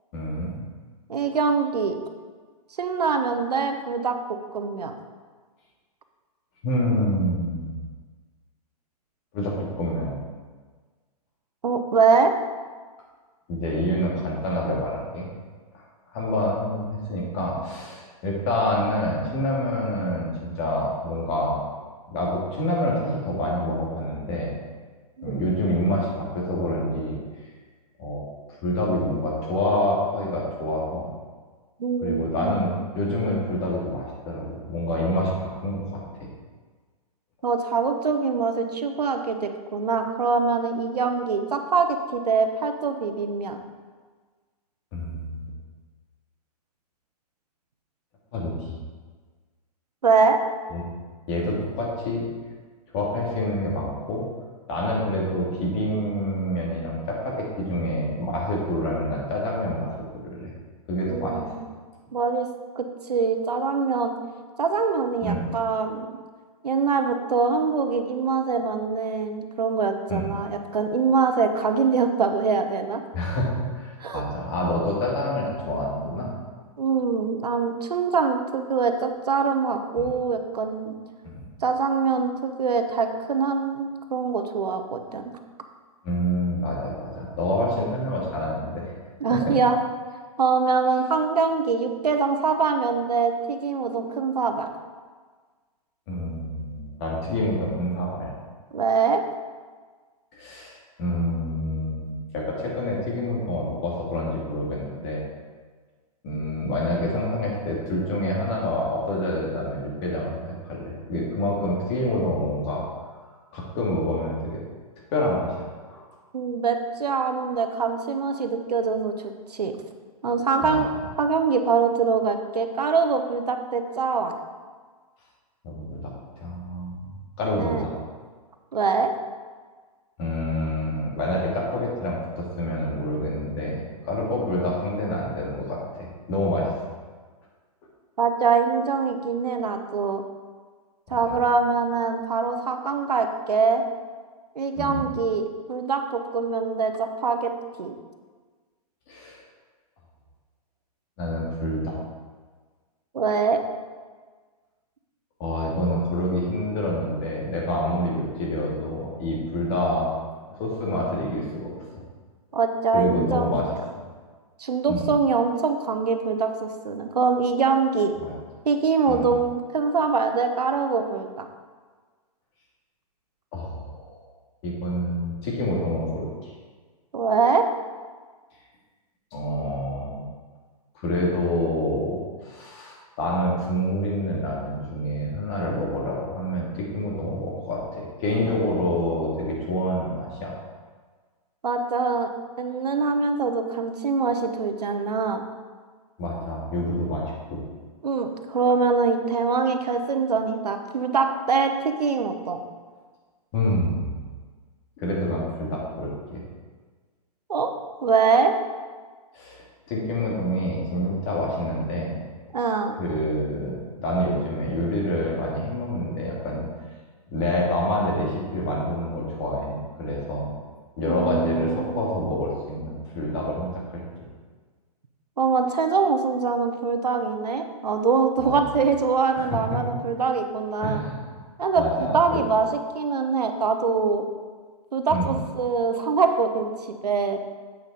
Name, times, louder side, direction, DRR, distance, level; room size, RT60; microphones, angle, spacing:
voice 1, 0.1-0.7 6.6-7.8 9.3-10.2 13.5-15.3 15.7-15.8 16.1-21.7 22.1-24.6 25.2-27.2 28.0-28.3 28.6-31.1 32.0-36.3 44.9-45.5 48.3-48.8 50.7-50.8 51.3-52.3 52.9-54.3 54.7-59.9 60.2-60.5 60.9-61.4 65.2-65.4 70.1-70.3 73.1-76.3 80.0-80.1 81.2-81.4 86.0-88.9 89.3-89.6 96.1-98.3 100.3-105.2 106.2-112.8 113.5-114.6 115.1-115.5 115.8-116.0 120.6-120.8 125.6-126.1 126.4-127.0 127.4-127.9 130.2-136.7 141.1-141.4 144.8-145.1 149.1-149.4 151.2-152.0 155.4-160.1 160.6-162.0 162.9-163.7 164.9-165.1 168.2-168.3 169.1-169.3 173.5-174.3 174.6-176.5 179.3-180.3 180.9-190.5 196.2-197.6 203.5-204.2 205.0-206.4 209.3-212.2 213.0-216.7 217.3-220.5 221.0-224.0 228.4-228.5 229.3-229.6 230.8-231.4 231.7-232.4 235.1-235.4, left 1 dB, 45° left, -3 dB, 2.4 m, -27 dB
voice 2, 1.1-2.0 2.8-4.9 11.6-12.3 25.3-25.4 31.8-32.7 37.4-43.6 50.0-50.4 61.1-61.5 62.1-62.5 62.8-64.1 64.6-66.1 66.6-73.0 74.0-74.2 76.8-81.0 81.6-85.3 89.2-89.8 90.4-94.7 98.7-99.2 116.3-119.1 119.5-119.7 120.2-120.9 121.2-124.4 127.6-127.9 128.7-129.1 138.2-140.2 141.1-143.8 144.6-147.5 147.8-148.0 153.1-153.6 162.5-163.6 164.6-168.1 168.7-171.5 177.1-177.7 191.6-192.3 192.6-195.4 198.0-202.6 207.5-207.7 208.0-208.5 212.5-213.0 221.1-222.0 225.4-231.0 231.6-232.7 232.9-234.2 234.9-236.7 237.0-237.4, right 5 dB, 85° right, 7 dB, 0.9 m, -24 dB
8.1 x 5.2 x 4.3 m, 1.5 s
hypercardioid pair, 130°, 20 cm